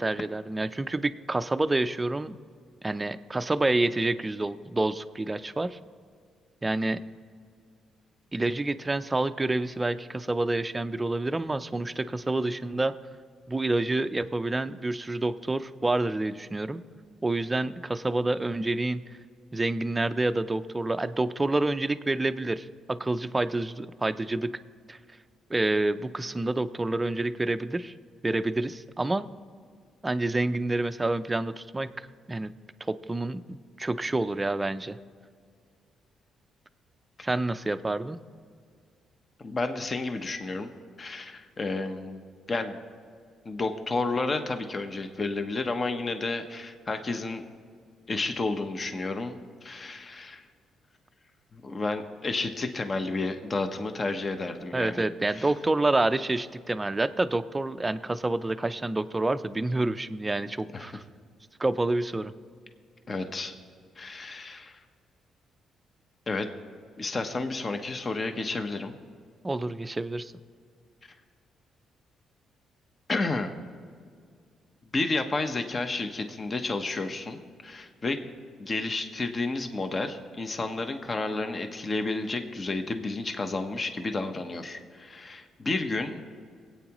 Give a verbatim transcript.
tercih ederdim. Yani çünkü bir kasabada yaşıyorum. Yani kasabaya yetecek yüz do- dozluk bir ilaç var. Yani ilacı getiren sağlık görevlisi belki kasabada yaşayan biri olabilir ama sonuçta kasaba dışında bu ilacı yapabilen bir sürü doktor vardır diye düşünüyorum. O yüzden kasabada önceliğin zenginlerde ya da doktorlar, hani doktorlara öncelik verilebilir. Akılcı faydacı- faydacılık e, bu kısımda doktorlara öncelik verebilir, verebiliriz. Ama bence zenginleri mesela ön planda tutmak yani toplumun çöküşü olur ya bence. Sen nasıl yapardın? Ben de senin gibi düşünüyorum. Ee, Yani doktorlara tabii ki öncelik verilebilir ama yine de herkesin eşit olduğunu düşünüyorum. Ben eşitlik temelli bir dağıtımı tercih ederdim Evet yani. evet yani doktorlar hariç eşitlik temelli. Hatta doktor yani kasabada da kaç tane doktor varsa bilmiyorum şimdi yani çok üstü kapalı bir soru. Evet. Evet. İstersen bir sonraki soruya geçebilirim. Olur geçebilirsin. Bir yapay zeka şirketinde çalışıyorsun ve geliştirdiğiniz model insanların kararlarını etkileyebilecek düzeyde bilinç kazanmış gibi davranıyor. Bir gün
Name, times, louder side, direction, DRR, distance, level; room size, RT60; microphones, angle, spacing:
voice 1, 0.0-2.4 2.8-5.8 6.6-7.0 8.3-12.9 13.5-16.8 17.2-19.0 19.5-24.6 24.9-25.0 25.5-27.9 28.2-29.3 30.0-32.5 32.9-35.0 37.2-38.2 54.7-61.0 61.6-62.3 69.4-70.3, right 2 dB, 20° right, 11 dB, 0.5 m, -28 dB
voice 2, 39.4-40.7 41.0-42.2 42.5-42.8 43.4-47.4 48.1-50.4 51.5-55.5 60.7-60.9 63.1-63.5 64.0-64.8 66.3-66.5 67.0-69.0 71.0-71.1 73.1-73.5 74.9-78.3 78.6-86.2, left 3 dB, 35° left, 7 dB, 1.0 m, -31 dB
22.5 x 8.6 x 3.0 m, 2.1 s
cardioid pair, 90°, 0 cm